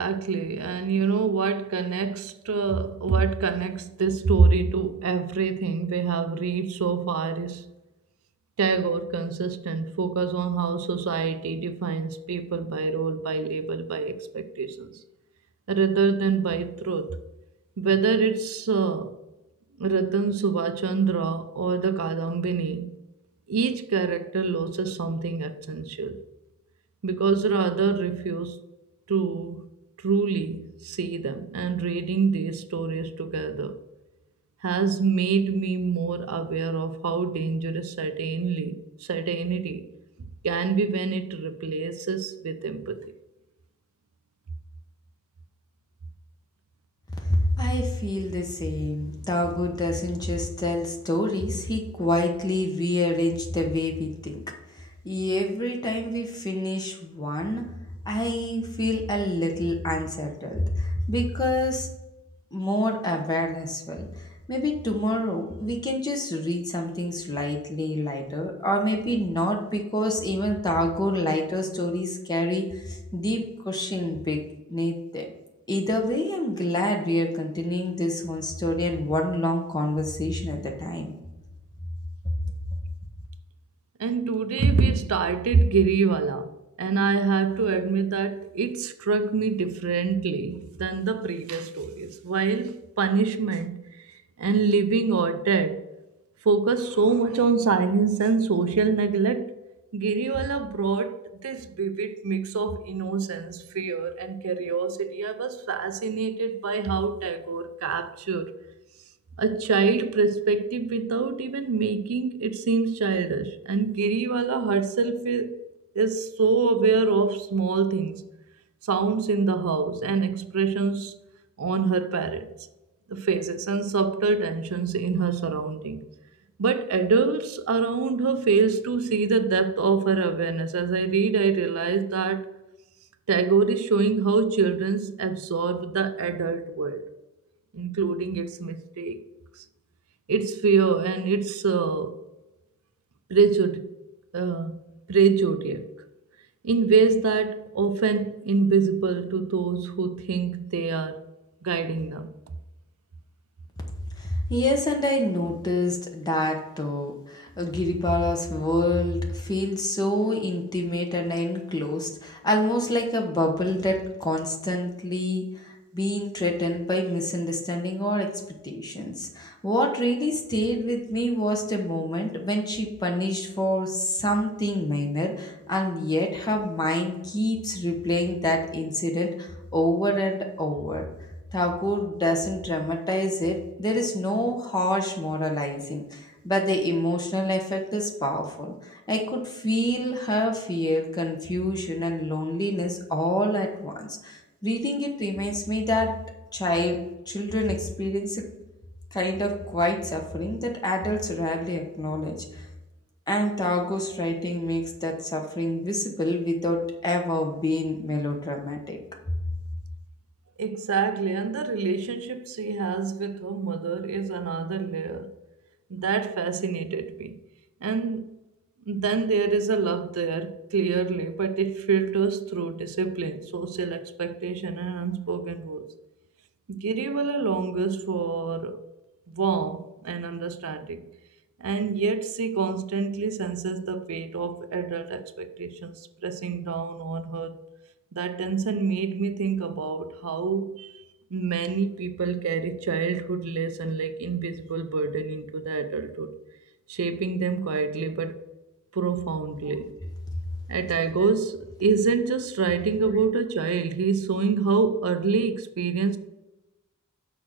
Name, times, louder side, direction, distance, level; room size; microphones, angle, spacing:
voice 1, 0.0-7.6 8.6-14.9 15.7-17.2 17.8-19.1 19.8-22.9 23.5-26.2 27.0-28.6 29.1-29.6 30.0-33.8 34.6-38.8 39.1-39.8 40.4-43.1 84.0-86.5 86.8-93.8 94.4-95.8 96.5-99.5 99.9-108.5 109.4-115.5 115.9-118.2 118.9-121.1 121.6-122.5 123.1-126.0 126.6-132.5 133.3-137.0 137.7-139.2 140.3-142.1 143.3-143.9 144.3-144.8 145.1-145.9 146.6-151.2 151.6-152.3 210.6-215.3 215.9-217.3 217.8-218.2 218.9-225.8 226.7-228.8 229.3-231.0 231.6-237.6 238.1-240.9 241.3-246.3 246.9-248.4 248.9-249.9 250.7-256.2, right 5 dB, 70° right, 0.5 m, -25 dB
voice 2, 47.2-54.4 54.8-57.7 58.1-61.9 62.5-64.1 64.5-74.4 74.7-75.3 75.7-81.1 82.2-82.4 154.2-168.3 168.6-181.1 181.5-196.1 196.5-197.0 197.3-198.4 199.1-202.6 203.3-209.0 209.3-209.4, left 1 dB, 20° left, 1.2 m, -27 dB
6.3 x 4.9 x 6.1 m
head